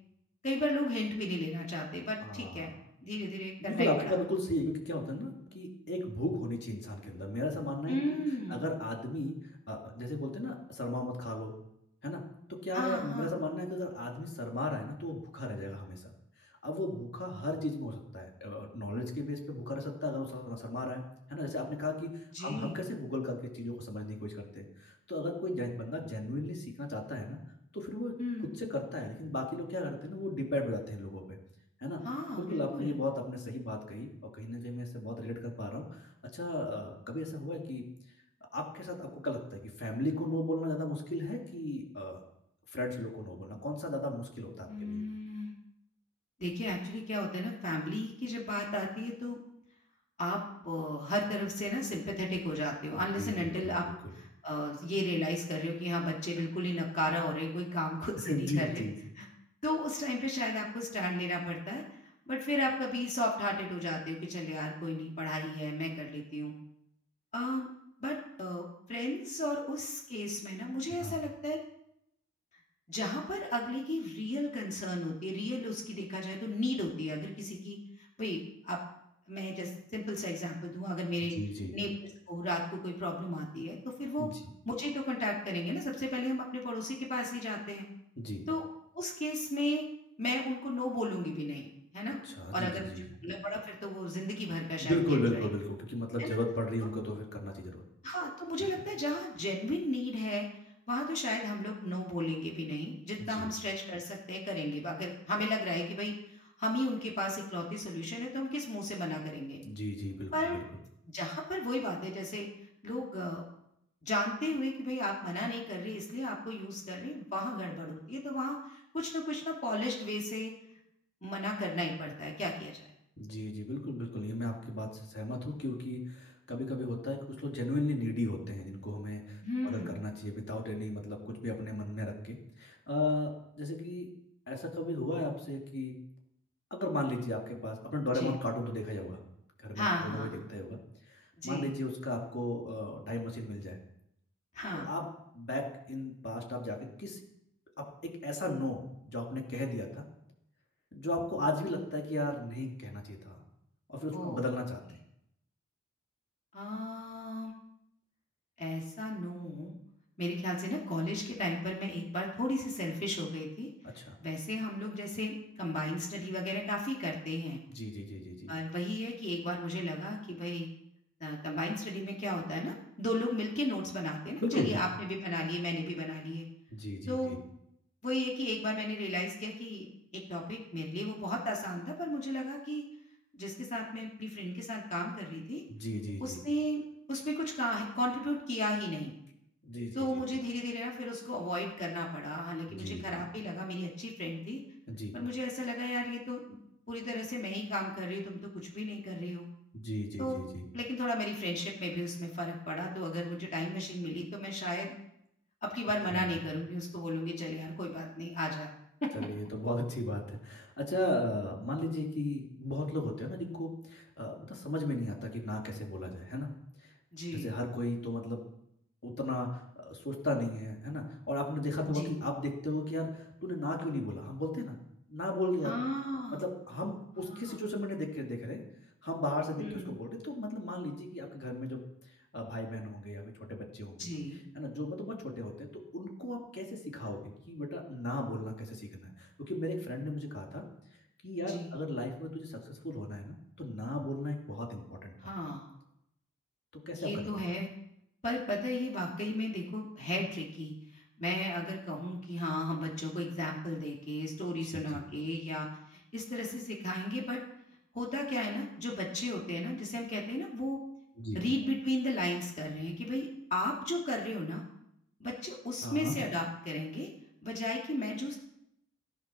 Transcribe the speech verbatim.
कई बार लोग हिंट भी नहीं लेना चाहते, बट ठीक है, हाँ। धीरे-धीरे करना बिल्कुल, ही आपकी बात पड़ा। बिल्कुल सही है क्योंकि क्या होता है ना कि एक भूख होनी चाहिए इंसान के अंदर। मेरा ऐसा मानना है कि हुँ। अगर आदमी अ, जैसे बोलते हैं ना शरमा मत खा लो, है ना? तो क्या है हाँ, मेरा ऐसा हाँ। मानना है कि अगर आदमी शर्मा रहा है ना तो वो भूखा रह जाएगा हमेशा। अब वो भूखा हर चीज़ में हो सकता है अ, नॉलेज के बेस पे भूखा रह सकता है अगर वो शर शर्मा रहा है, है ना? जैसे आपने कहा कि हम हम जी। कैसे गूगल करके चीज़ों को समझने की कोशिश करते हैं। तो अगर कोई जेन बंदा जेनुइनली सीखना चाहता है ना, तो फिर वो खुद हुँ। से करता है। लेकिन बाकी लोग क्या करते हैं ना वो डिपेंड हो जाते हैं लोगों पे, है ना? हाँ, बिल्कुल, आपने ये बिल्कुल। बहुत आपने सही बात कही और कहीं न कहीं मैं इससे बहुत रिलेट कर पा रहा हूँ। अच्छा अ, कभी ऐसा हुआ है कि आपके साथ आपको क्या लगता है कि फैमिली को नो बोलना ज़्यादा मुश्किल है कि अ, फ्रेंड्स लोग को नो बोलना? कौन-सा ज़्यादा मुश्किल होता है आपके लिए? उम, देखिए एक्चुअली क्या होता है ना, फैमिली की जब बात आती है तो आप अ, हर तरफ से ना सिम्पैथेटिक हो जाते हो अनलेस जी, एंड अनटिल बिल्कुल, आप बिल्कुल। अ, ये रियलाइज़ कर रहे हो कि हाँ, बच्चे बिल्कुल ही नक्कारा हो रहे हैं, कोई काम खुद से नहीं जी, कर रहे। जी, जी। तो उस टाइम पे शायद आपको स्टैंड लेना पड़ता है, बट फिर आप कभी सॉफ्ट हार्टेड हो जाते हो कि चल यार कोई नहीं, पढ़ाई है, मैं कर लेती हूँ। अ, बट अ, फ्रेंड्स और उस केस में ना मुझे ऐसा हाँ, लगता है जहाँ पर अगले की रियल कंसर्न होती है, रियल उसकी देखा जाए तो नीड होती है, अगर किसी की भई आप मैं जस्ट सिंपल सा एग्ज़ाम्पल दूँ, अगर मेरे जी, जी, नेबर्स को रात को कोई प्रॉब्लम आती है, तो फिर वो जी, मुझे ही तो कॉन्टैक्ट करेंगे ना, सबसे पहले हम अपने पड़ोसी के पास ही जाते हैं। जी। तो उस केस में मैं उनको नो बोलूँगी भी नहीं, है ना? अच्छा, और जी, अगर जी, मुझे जी। बोलना पड़ा फिर तो वो ज़िंदगी भर का शायद बिल्कुल, गिल्ट बिल्कुल, रहेगा, बिल्कुल क्योंकि मतलब है ना? ज़रूरत पड़ रही है तो उनको तो फिर करना चाहिए ज़रूर। हाँ, तो मुझे जी, लगता है जहाँ जेन्युइन नीड है, वहाँ तो शायद हम लोग नो बोलेंगे भी नहीं, जितना हम जी, स्ट्रेच कर सकते हैं करेंगे। अगर हमें लग रहा है कि भई हम ही उनके पास इकलौती सॉल्यूशन है, तो हम किस मुँह से मना करेंगे। जी, जी, बिल्कुल, पर बिल्कुल। जहाँ पर वही बात है, जैसे लोग अ, जानते हुए कि भई आप मना नहीं कर रहे इसलिए आपको यूज़ कर रहे हैं, वहाँ गड़बड़ होती है। तो वहाँ कुछ न कुछ ना पॉलिश्ड वे से मना करना ही पड़ता है, क्या किया जाए? जी, जी। बिल्कुल, बिल्कुल, ये मैं आपकी बात से सहमत हूँ क्योंकि कभी-कभी होता है कि कुछ लोग जेनुइनली नीडी होते हैं, जिनको हमें मदद हुँ। करना चाहिए विदाउट एनी मतलब कुछ भी अपने मन में रख के। अ, जैसे कि ऐसा कभी हुआ है आपसे कि अगर मान लीजिए आपके पास आपने डोरेमोन जी। कार्टून तो देखा ही होगा, घर में हाँ, हर कोई हाँ। देखता ही होगा। मान जी। लीजिए उसका आपको अ, टाइम मशीन मिल जाए, तो हाँ। आप बैक इन पास्ट आप जाके किस आप एक ऐसा नो जो आपने कह दिया था जो आपको आज भी लगता है कि यार नहीं कहना चाहिए था और फिर उसको आप ओह! बदलना चाहते हैं। अ, ऐसा नो मेरे ख़्याल से ना कॉलेज के टाइम पर मैं एक बार थोड़ी-सी सेल्फ़िश हो गई थी। अच्छा। वैसे हम लोग जैसे कंबाइंड स्टडी वग़ैरह काफ़ी करते हैं, जी, जी, जी, जी, जी। पर वही है कि एक बार मुझे लगा कि भई अ, कंबाइंड स्टडी में क्या होता है ना, दो लोग मिलके नोट्स बनाते हैं ना, बिल्कुल, चलिए बिल्कुल। आपने भी बना लिए, मैंने भी बना लिए। जी, जी, तो जी। वही है कि एक बार मैंने रियलाइज़ किया कि एक टॉपिक मेरे लिए वो बहुत आसान था, पर मुझे लगा कि जिसके साथ मैं अपनी फ्रेंड के साथ काम कर रही थी, जी, जी, जी। उसने उसमें कुछ का कंट्रीब्यूट किया ही नहीं। जी, जी, तो जी, मुझे जी। धीरे-धीरे ना फिर उसको अवॉइड करना पड़ा, हालाँकि मुझे जी, जी। खराब भी लगा, मेरी अच्छी फ्रेंड थी, जी। पर मुझे ऐसा लगा यार ये तो पूरी तरह से मैं ही काम कर रही हूँ, तुम तो कुछ भी नहीं कर रही हो। जी, जी, जी, तो जी। लेकिन थोड़ा मेरी फ्रेंडशिप में भी उसमें फ़र्क पड़ा, तो अगर मुझे टाइम मशीन मिली तो मैं शायद अब की बार मना नहीं हाँ, करूँगी, उसको बोलूँगी चल यार कोई बात नहीं, आजा। चलिए ये तो बहुत अच्छी बात है। अच्छा अ, मान लीजिए कि बहुत लोग होते हैं ना जिनको अ, मतलब समझ में नहीं आता कि ना कैसे बोला जाए, है ना? जैसे जी, हर कोई तो मतलब उतना अ, सोचता नहीं है, है ना? और आपने देखा भी होगा कि जी। आप देखते हो कि यार तूने ना क्यों नहीं बोला? हम बोलते हैं ना, ना बोल दिया तू। हाँ, मतलब हम उसकी हाँ। सिचुएशन में नहीं देख के देख रहे, हम बाहर से देख के उसको हुँ, बोल रहे। तो मतलब मान लीजिए कि आपके घर में जो अ, भाई-बहन होंगे या फिर छोटे बच्चे होंगे, जी। है ना? जो मतलब बहुत छोटे होते हैं, तो उनको आप कैसे सिखाओगे कि बेटा ना बोलना कैसे सीखना है? क्योंकि मेरे एक फ्रेंड ने मुझे कहा था कि यार जी, अगर लाइफ में तुझे सक्सेसफुल होना है ना, तो ना बोलना एक बहुत इम्पोर्टेंट पार्ट है। हाँ, तो कैसे आप ये तो करेंगे? है। पर पता है ये वाक़ई में देखो है ट्रिकी। मैं अगर कहूँ कि हाँ, हम बच्चों को एग्ज़ाम्पल देके, स्टोरी जी, सुना जी। के या इस तरह से सिखाएँगे, बट होता क्या है ना, जो बच्चे होते हैं ना, जिसे हम कहते हैं ना, वो जी। रीड बिटवीन द लाइन्स कर रहे हैं कि भई आप जो कर रहे हो ना, बच्चे हाँ, उसमें हाँ। से अडॉप्ट करेंगे, बजाए कि मैं जो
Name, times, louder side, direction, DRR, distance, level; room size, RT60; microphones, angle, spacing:
voice 1, 0.4-2.7 3.0-4.1 7.9-8.6 12.7-13.3 22.3-22.8 28.2-28.5 32.0-33.0 44.7-45.5 46.4-49.4 50.2-53.9 54.1-58.8 59.2-59.3 59.6-61.8 62.3-66.5 67.3-67.7 68.0-71.6 72.9-78.8 79.3-81.3 81.7-84.3 84.7-87.9 88.5-88.6 88.9-89.8 90.2-91.7 91.9-92.2 92.5-92.9 93.2-95.2 96.2-96.4 98.0-100.5 100.9-109.6 110.3-110.6 111.1-112.5 112.8-113.4 114.0-120.5 121.2-122.9 129.4-130.0 138.1-138.3 139.7-140.4 141.4-141.7 144.5-144.9 154.1-154.4 156.5-157.5 158.6-159.8 160.2-163.7 163.9-167.6 168.5-170.7 171.2-176.5 177.1-177.4 178.0-182.8 183.3-185.6 186.2-189.1 189.9-194.6 195.1-196.6 196.9-199.5 200.2-200.5 200.7-205.0 205.6-208.7 209.0-209.1 217.1-217.5 221.9-222.1 225.6-226.4 227.2-227.6 229.6-229.9 234.0-234.4 241.5-241.7 245.2-245.7 246.9-247.7 248.2-257.4 257.9-260.8 261.3-264.6 265.2-267.1 267.4-268.4, left 1 dB, 35° left, 0 dB, 2.4 m, -35 dB
voice 2, 2.2-2.7 3.6-8.0 8.5-9.3 9.7-11.5 12.0-12.2 12.6-16.1 16.6-21.0 21.3-27.4 27.7-28.1 28.6-31.4 31.8-32.0 32.3-37.8 38.5-42.2 42.7-45.0 53.0-53.7 54.0-54.1 58.3-58.9 71.0-71.2 81.3-81.7 84.2-84.4 88.2-88.4 92.2-93.0 94.8-97.8 98.6-98.7 103.3-103.5 109.6-110.6 123.2-133.3 133.6-134.1 134.5-135.9 136.7-139.2 139.6-140.8 141.1-143.8 144.7-145.1 145.3-147.2 147.8-150.0 150.9-153.4 153.9-154.8 163.9-164.2 167.7-168.7 174.4-174.8 176.7-177.4 185.7-186.4 189.6-190.2 192.7-193.3 194.9-195.1 199.7-200.6 206.1-206.3 209.1-216.5 217.3-218.4 219.0-224.8 225.1-225.7 226.3-228.6 229.0-231.8 232.3-234.1 234.5-235.7 235.9-240.6 241.2-245.3 246.9-247.3 254.7-254.8 261.2-261.4 265.8-266.1, left 1 dB, 50° left, 1 dB, 2.8 m, -36 dB
15.0 x 10.5 x 6.2 m, 0.76 s
head